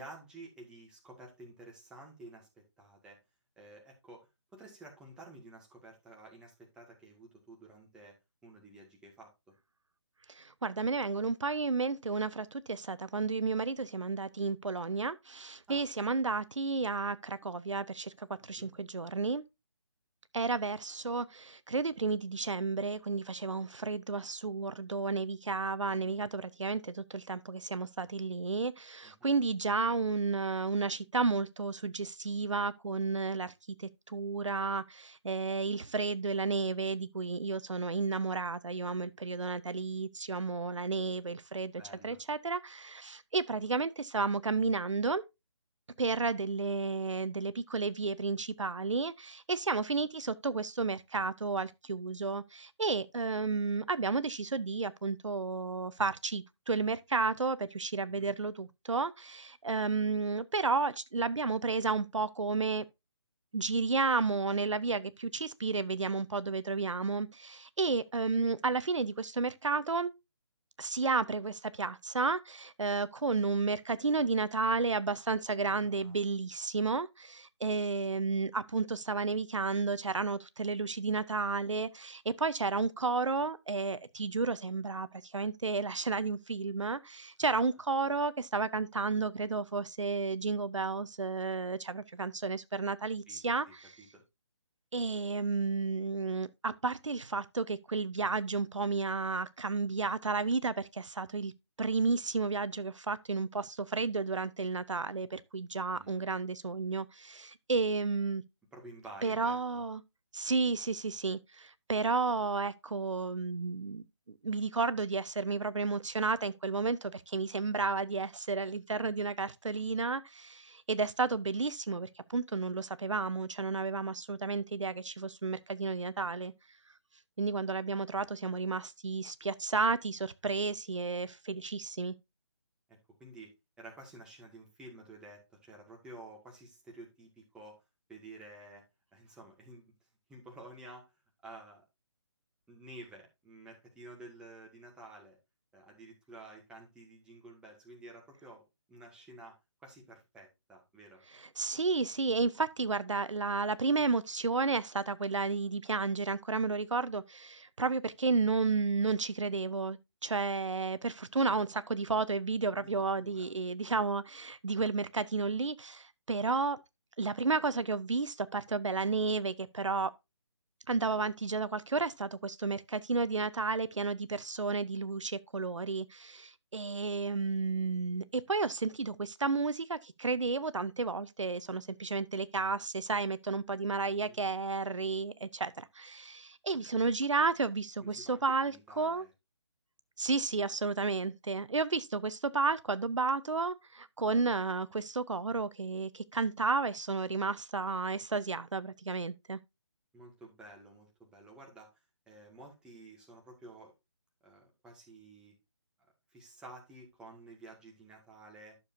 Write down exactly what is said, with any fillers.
viaggi e di scoperte interessanti e inaspettate. Ehm, ecco, potresti raccontarmi di una scoperta inaspettata che hai avuto tu durante uno dei viaggi che hai fatto? Guarda, me ne vengono un paio in mente, una fra tutti è stata quando io e mio marito siamo andati in Polonia e Ah, siamo andati a Cracovia per circa mh-mh, quattro cinque giorni. Era verso, credo, i primi di dicembre, quindi faceva un freddo assurdo, nevicava, ha nevicato praticamente tutto il tempo che siamo stati lì, mh-mh, quindi già un una città molto suggestiva con l'architettura, ehm, il freddo e la neve di cui io sono innamorata. Io amo il periodo natalizio, amo la neve, il freddo, eccetera, bello. eccetera. E praticamente stavamo camminando per delle delle piccole vie principali e siamo finiti sotto questo mercato al chiuso e, uhm, abbiamo deciso di appunto farci tutto il mercato per riuscire a Mh-mh, vederlo tutto, uhm, però c l'abbiamo presa un po' come: giriamo nella via che più ci ispira e vediamo un po' dove troviamo. E, uhm, alla fine di questo mercato si apre questa piazza, ehm, con un mercatino di Natale abbastanza grande e ah, bellissimo. Ehm, appunto stava nevicando, c'erano tutte le luci di Natale e poi c'era un coro, e ti giuro sembra praticamente la scena di un film. C'era un coro che stava cantando, credo fosse Jingle Bells, ehm, cioè proprio canzone super capito, natalizia. sì, capito. Ehm, a parte il fatto che quel viaggio un po' mi ha cambiata la vita, perché è stato il primissimo viaggio che ho fatto in un posto freddo e durante il Natale, per cui già un Mh, grande sogno. Ehm, proprio in vibe, ecco. però sì, sì, sì, sì, però ecco, mhmm, mi ricordo di essermi proprio emozionata in quel momento perché mi sembrava di essere all'interno di una cartolina ed è stato bellissimo perché appunto non lo sapevamo, cioè non avevamo assolutamente idea che ci fosse un mercatino di Natale. Quindi quando l'abbiamo trovato siamo rimasti spiazzati, sorpresi e felicissimi. Ecco, quindi era quasi una scena di un film tu hai detto, cioè era proprio quasi stereotipico vedere, ehm, insomma in in Polonia, uhm, neve, mercatino del di Natale, ehm, addirittura i canti di Jingle Bells, quindi era proprio una scena quasi perfetta, vero? Sì, sì, e infatti guarda, la la prima emozione è stata quella di di piangere, ancora me lo ricordo, proprio perché non non ci credevo. Cioè, per fortuna ho un sacco di foto e video proprio Addirittura. di ehm, diciamo, di quel mercatino lì, però la prima cosa che ho visto, a parte vabbè la neve che però andava avanti già da qualche ora, è stato questo mercatino di Natale pieno di persone, di luci e colori. Ehm, e poi ho sentito questa musica che credevo tante volte sono semplicemente le casse, sai, mettono un po' di Mariah Mh-mh. Carey, eccetera. E mi sono girata e ho visto Quindi si può questo anche palco. cantare. Sì, sì, assolutamente. E ho visto questo palco addobbato con eh, questo coro che che cantava e sono rimasta estasiata praticamente. Molto bello, molto bello. Guarda, ehm, molti sono proprio, uhm, quasi, uhm, fissati con i viaggi di Natale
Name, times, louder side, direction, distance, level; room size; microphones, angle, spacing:
voice 1, 0.0-3.2 3.6-8.2 8.4-9.5 15.7-15.8 18.4-18.7 26.0-26.2 29.0-29.3 41.8-42.2 58.2-58.3 75.6-76.2 93.3-94.2 105.9-106.4 108.7-109.8 130.4-130.5 132.9-137.8 138.1-138.9 139.1-139.9 140.3-141.1 141.4-141.8 142.7-145.4 145.7-148.6 148.9-151.2 162.8-163.5 184.1-184.4 188.0-188.4 188.7-189.3 200.1-201.9 202.3-203.9 204.4-205.6 206.3-208.8, right 2 dB, 5° right, 1.9 m, -52 dB
voice 2, 10.3-19.4 20.3-33.5 33.8-41.7 42.0-45.2 46.0-62.8 63.5-70.1 70.8-93.8 94.9-101.5 101.8-108.4 109.2-110.0 110.3-114.0 114.4-126.5 127.4-132.1 151.4-166.8 167.2-170.1 170.9-189.2 190.2-199.6, right 4 dB, 80° right, 0.6 m, -32 dB
12.0 x 6.8 x 2.6 m
figure-of-eight pair, 150°, 16 cm